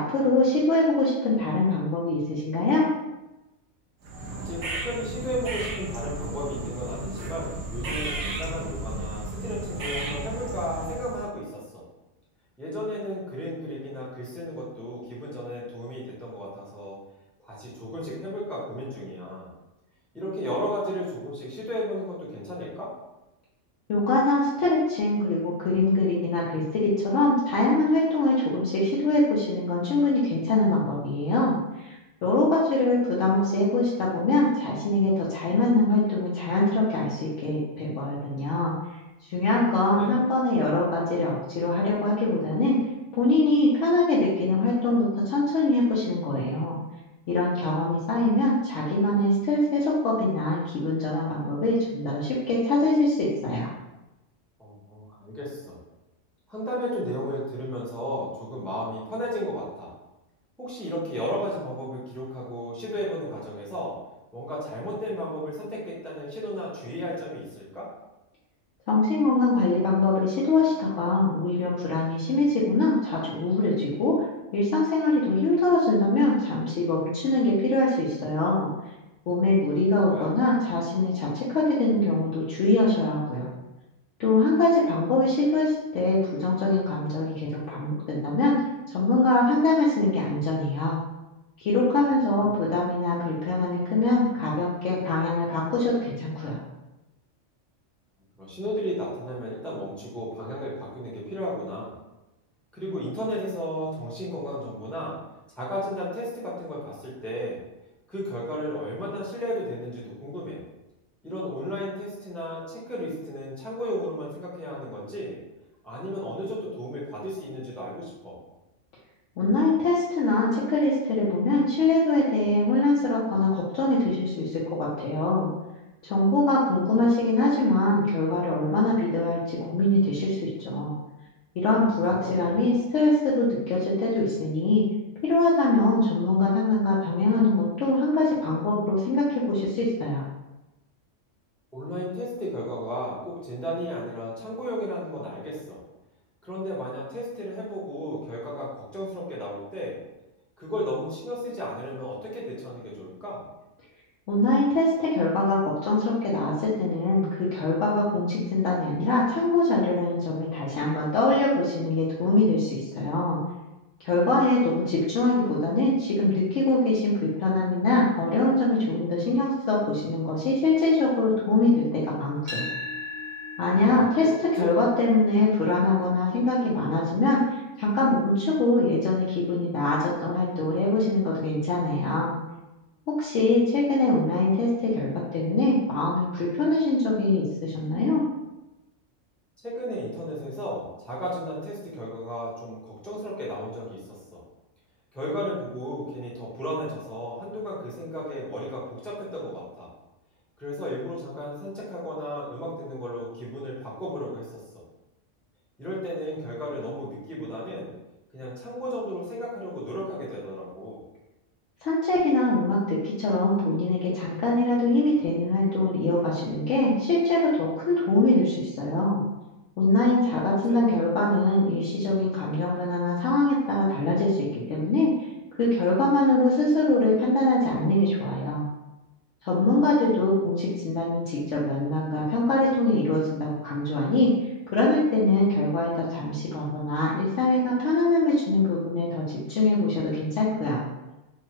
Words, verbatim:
앞으로 시도해 보고 싶은 다른 방법이 있으신가요? 이제 특별히 시도해 보고 싶은 다른 방법이 있는 건 아니지만 요즘에 간단한 요가나 스트레칭 등을 한번 해볼까 생각을 하고 있었어. 예전에는 그림 그리기나 글 쓰는 것도 기분 전환에 도움이 됐던 것 같아서 다시 조금씩 해볼까 고민 중이야. 이렇게 여러 가지를 조금씩 시도해 보는 것도 괜찮을까? 요가나 스트레칭, 그리고 그림 그리기나 글쓰기처럼 다양한 활동을 조금씩 시도해 보시는 건 충분히 괜찮은 방법이에요. 여러 가지를 부담 없이 해보시다 보면 자신에게 더 잘 맞는 활동을 자연스럽게 알 수 있게 될 거거든요. 중요한 건 한 그래? 번에 여러 가지를 억지로 하려고 하기보다는 본인이 편하게 느끼는 활동부터 천천히 해보시는 거예요. 이런 경험이 쌓이면 자기만의 스트레스 해소법이나 기분 전환 방법을 좀 더 쉽게 찾으실 수 있어요. 어, 알겠어. 상담해준 내용을 들으면서 조금 마음이 편해진 것 같아. 혹시 이렇게 여러 가지 방법을 기록하고 시도해보는 과정에서 뭔가 잘못된 방법을 선택했다는 신호나 주의할 점이 있을까? 정신건강 관리 방법을 시도하시다가 오히려 불안이 심해지거나 자주 우울해지고 일상생활이 더 힘들어진다면 잠시 멈추는 게 필요할 수 있어요. 몸에 무리가 그런 거야? 오거나 자신을 자책하게 되는 경우도 주의하셔야 하고요. 또 한 가지 방법을 시도했을 때 부정적인 감정이 계속 반복된다면 전문가와 상담하시는 게 안전해요. 기록하면서 음, 부담이나 불편함이 크면 가볍게 방향을 바꾸셔도 괜찮고요. 그런 신호들이 나타나면 일단 멈추고 방향을 바꾸는 게 필요하구나. 그리고 인터넷에서 정신건강 정보나 자가진단 테스트 같은 걸 봤을 때 그 결과를 얼마나 신뢰해도 되는지도 궁금해. 이런 온라인 테스트나 체크리스트는 참고용으로만 생각해야 하는 건지 아니면 어느 정도 도움을 받을 수 있는지도 알고 싶어. 온라인 테스트나 체크리스트를 보면 신뢰도에 대해 혼란스럽거나 걱정이 드실 수 있을 것 같아요. 정보가 궁금하시긴 하지만 결과를 얼마나 믿어야 할지 고민이 되실 수 있죠. 이런 그렇긴 하네. 불확실함이 스트레스로 느껴질 때도 있으니 필요하다면 전문가 상담과 병행하는 것도 한 가지 방법으로 생각해 보실 수 있어요. 온라인 테스트 결과가 꼭 진단이 아니라 참고용이라는 건 알겠어. 그런데 만약 테스트를 해보고 결과가 걱정스럽게 나올 때 그걸 너무 신경 쓰지 않으려면 어떻게 대처하는 게 좋을까? 온라인 테스트 결과가 걱정스럽게 나왔을 때는 그 결과가 공식 진단이 아니라 참고 자료라는 점을 다시 한번 떠올려 보시는 게 도움이 될 수 있어요. 결과에 너무 집중하기보다는 지금 느끼고 계신 불편함이나 어려운 점을 조금 더 신경 써 보시는 것이 실질적으로 도움이 될 때가 많고요. 만약 음, 테스트 그렇겠지? 결과 때문에 불안하거나 생각이 많아지면 잠깐 멈추고 예전에 기분이 나아졌던 활동을 해보시는 것도 괜찮아요. 혹시 최근에 온라인 테스트 결과 때문에 마음이 불편하신 적이 있으셨나요? 최근에 인터넷에서 자가진단 테스트 결과가 좀 걱정스럽게 나온 적이 있었어. 결과를 보고 괜히 더 불안해져서 한동안 그 생각에 머리가 복잡했던 것 같아. 그래서 일부러 잠깐 산책하거나 음악 듣는 걸로 기분을 바꿔보려고 했었어. 이럴 때는 결과를 너무 믿기보다는 그냥 참고 정도로 생각하려고 노력하게 되더라고. 산책이나 음악 듣기처럼 본인에게 잠깐이라도 힘이 되는 활동을 이어가시는 게 실제로 더 큰 도움이 될 수 있어요. 온라인 자가 진단 그렇지? 결과는 일시적인 감정 변화나 상황에 따라 달라질 수 있기 때문에 그 결과만으로 스스로를 판단하지 않는 게 좋아요. 전문가들도 공식 진단은 직접 면담과 평가를 통해 이루어진다고 강조하니 불안할 때는 결과에서 잠시 벗어나 일상에서 편안함을 주는 부분에 더 집중해 보셔도 괜찮고요.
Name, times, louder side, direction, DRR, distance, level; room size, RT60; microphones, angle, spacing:
voice 1, 0.0-2.9 23.9-32.0 32.2-38.7 39.3-42.8 43.1-46.8 47.3-53.7 68.9-74.1 74.5-78.7 79.3-83.5 84.2-88.6 88.9-91.0 91.6-96.6 119.4-125.5 126.0-130.9 131.6-134.8 135.2-140.2 154.3-163.4 164.0-172.6 173.6-174.3 174.6-177.4 177.8-182.3 183.1-188.2 211.8-219.2 219.8-225.1 225.6-228.7 229.4-234.3 234.7-240.8, left 2 dB, 75° left, -7 dB, 0.9 m, -23 dB
sound 1, 4.0-11.3, right 2 dB, 70° right, 0.9 m, -34 dB
voice 2, 4.3-11.8 12.6-17.0 17.4-19.5 20.1-22.9 39.9-40.1 54.6-55.8 56.5-59.9 60.6-63.9 64.3-67.9 79.9-80.3 92.0-92.1 92.4-92.6 98.4-102.0 102.7-105.2 105.6-107.6 108.1-110.6 111.2-115.4 115.8-118.4 131.7-132.6 141.7-145.8 146.4-149.9 150.6-153.4 173.8-174.3 174.6-174.7 189.6-194.4 195.1-199.9 200.6-204.6 205.8-207.9 208.3-211.0 220.3-220.4 220.7-220.8, equal, ahead, -8 dB, 0.8 m, -34 dB
sound 2, 172.5-180.7, left 3 dB, 35° right, 0.8 m, -41 dB
2.7 x 2.3 x 3.0 m, 0.99 s
omnidirectional pair, 1.3 m